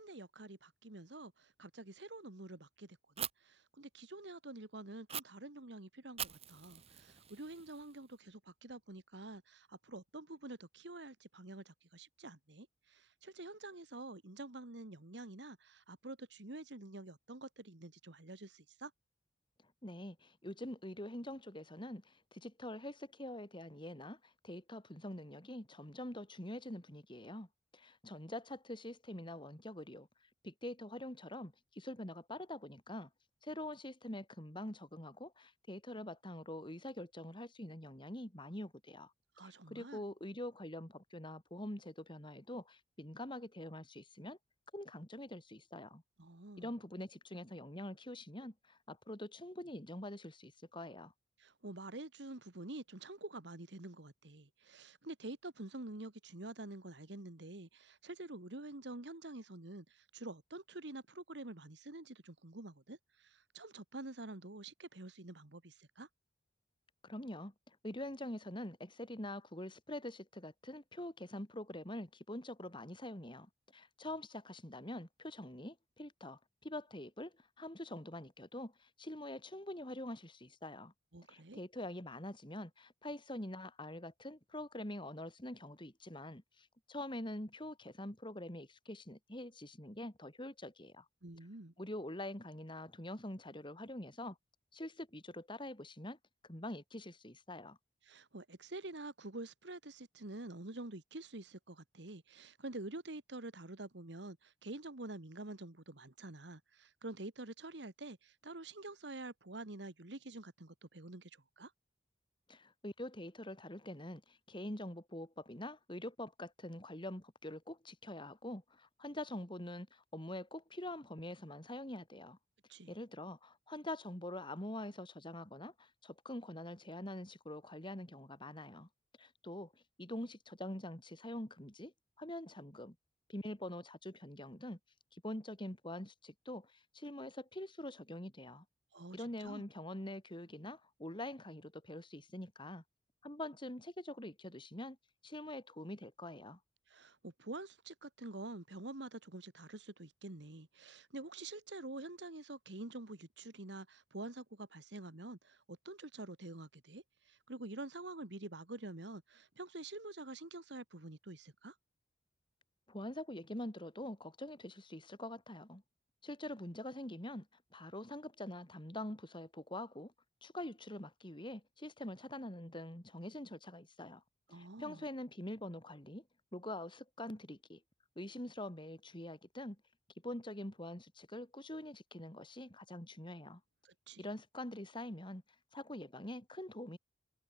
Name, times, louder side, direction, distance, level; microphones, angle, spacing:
voice 1, 0.0-18.9 39.4-40.0 46.2-46.7 51.4-66.1 81.1-81.6 91.2-91.7 98.0-111.7 122.7-123.0 138.9-139.6 146.9-161.8 174.5-175.0 183.8-184.3, right 2 dB, 70° right, 1.8 m, -48 dB
Fire, 3.2-3.3 5.1-5.2 6.2-8.1, right 9 dB, 35° right, 2.7 m, -43 dB
voice 2, 19.8-27.5 27.7-30.1 30.4-33.1 33.4-39.1 39.4-44.4 44.7-46.0 46.6-51.1 67.0-67.5 67.8-80.9 81.3-91.0 91.8-94.4 94.7-96.2 96.5-97.8 112.5-122.4 122.9-128.9 129.2-129.7 130.0-131.9 132.2-132.9 133.3-134.8 135.1-138.6 139.1-142.8 143.2-145.0 145.2-146.6 162.9-165.8 166.2-167.5 167.7-170.1 170.4-174.2 174.5-176.2 176.5-177.8 178.2-179.8 180.2-183.6 184.2-185.4 185.7-187.0, left 1 dB, 25° left, 3.2 m, -45 dB
head